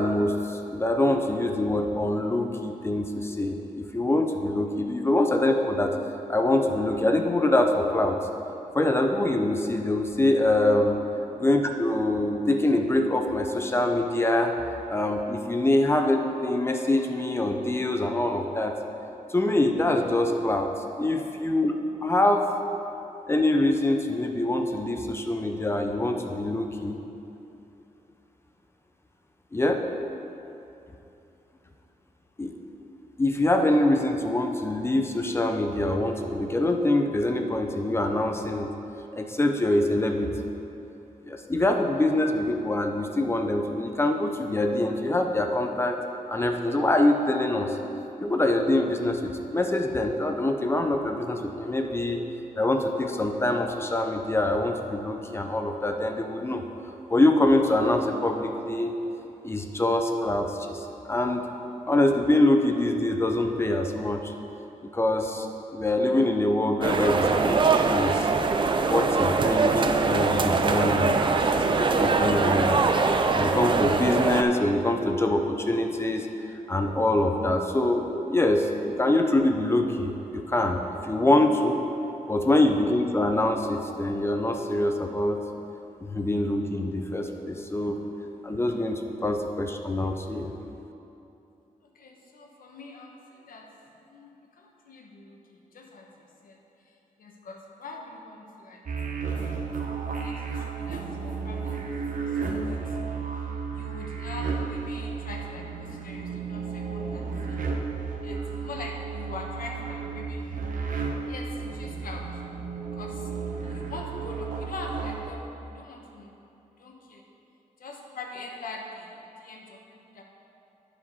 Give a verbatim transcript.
most, but I don't want to use the word on low-key thing to say. If you want to be low-key, if you want to tell people that I want to be low-key, I think people do that for clouds. For example, people you will see, they will say, um, going to taking a break off my social media. Um, if you need have anything, message me on deals and all of that. To me, that's just clouds. If you have any reason to maybe want to leave social media, you want to be low-key, yeah. If you have any reason to want to leave social media or want to be low-key, I don't think there's any point in you announcing it, except you're a celebrity. Yes. If you have a business with people and you still want them to, you can go to their D Ms, you have their contact and everything. So why are you telling us? People that you're doing business with, message them, tell them, okay, round up your business with me. Maybe I want to take some time off social media, I want to be low-key and all of that, then they will know. But you coming to announce it publicly is just cloud chasing. And honestly, being low-key these days doesn't pay as much because we are living in a world where everything is what you're doing. When it comes to business, when it comes to job opportunities and all of that. So yes, can you truly be low-key? You can if you want to, but when you begin to announce it, then you're not serious about being low-key in the first place. So I'm just going to pass the question now to you. Okay, so for me, I would say that mm, you can't really be looking, just as you said. Yes, because why would you want to like leave social media to spend five minutes with yourself? You would now maybe try to like post it on your status, say content. It's more like you are trying to like maybe yes, chase clouds. Because you want to go low, you don't have to like go, you don't want to know, you don't care. Just probably end that D M job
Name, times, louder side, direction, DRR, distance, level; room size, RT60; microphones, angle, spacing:
voice 1, 0.0-6.0 6.3-8.2 8.7-11.0 11.4-14.5 14.9-18.7 19.3-20.7 21.0-21.7 22.0-22.5 23.3-27.0 29.5-29.9 32.4-32.5 33.2-38.7 39.1-40.3 41.2-46.0 46.3-47.8 48.2-52.3 52.6-56.6 57.1-59.0 59.4-61.5 61.9-64.3 64.9-65.5 65.7-68.3 68.8-72.8 73.3-76.3 76.7-81.8 82.3-85.4 86.0-88.0 88.4-90.5, left 1 dB, 15° left, 4 dB, 0.6 m, -24 dB
voice 2, 25.1-25.4 91.8-93.7 94.1-96.6 97.2-99.3 100.1-101.8 102.2-102.8 103.7-107.6 108.2-110.5 111.3-112.3 112.9-113.3 113.6-116.4 116.7-117.2 117.8-120.2, left 3 dB, 80° left, 1 dB, 1.1 m, -42 dB
sound 1, 66.8-74.4, right 4 dB, 35° right, 0.4 m, -23 dB
sound 2, 98.9-115.3, right 5 dB, 70° right, 1.0 m, -33 dB
10.5 x 5.0 x 5.5 m, 2.9 s
wide cardioid pair, 145°, 14 cm